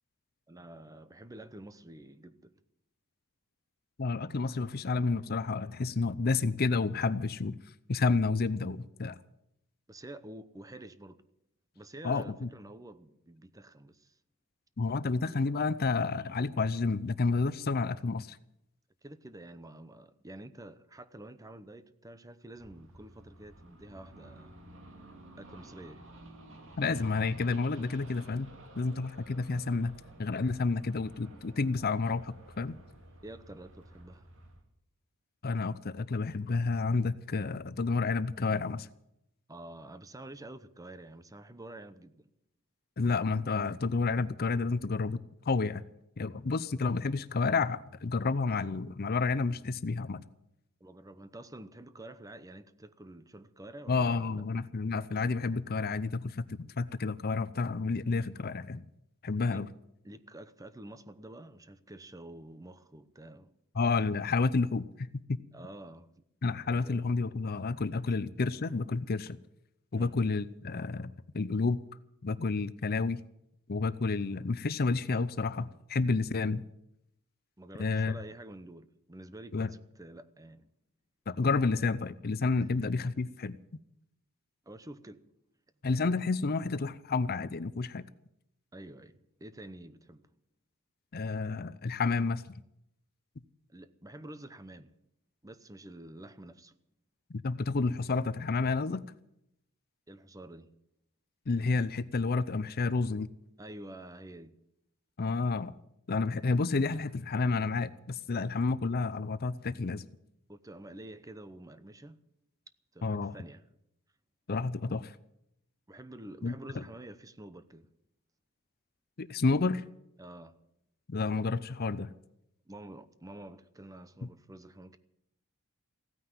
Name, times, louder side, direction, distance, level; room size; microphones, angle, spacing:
voice 1, 0.5-2.6 9.9-11.2 11.7-14.2 19.0-24.5 25.4-26.1 33.2-34.3 39.5-42.3 50.8-54.4 59.5-59.6 60.0-63.5 65.5-66.1 66.5-67.1 67.9-68.0 69.9-70.2 77.6-80.7 84.7-85.2 88.7-90.2 93.7-95.0 95.4-96.8 100.1-100.7 103.6-104.6 110.5-112.2 112.9-113.6 115.9-117.9 120.2-120.6 122.7-125.0, right 1 dB, 15° right, 0.8 m, -48 dB
voice 2, 4.0-7.6 7.9-9.2 12.0-12.5 14.8-18.4 26.8-29.9 30.2-32.8 35.4-38.9 43.0-45.2 45.5-45.8 46.2-50.3 53.9-58.8 59.2-59.7 63.8-65.1 66.4-69.4 69.9-71.8 72.2-73.2 73.7-76.6 77.8-78.1 79.5-79.7 81.3-83.6 85.8-88.0 91.1-92.4 97.3-99.0 101.5-103.3 105.2-105.8 106.1-110.0 113.0-113.3 114.5-115.2 116.4-116.8 119.2-119.8 121.1-122.1, left 4 dB, 45° left, 0.6 m, -30 dB
Super Constellation Flypast, 22.5-34.6, right 1 dB, 65° right, 2.8 m, -53 dB
16.0 x 9.5 x 9.5 m
head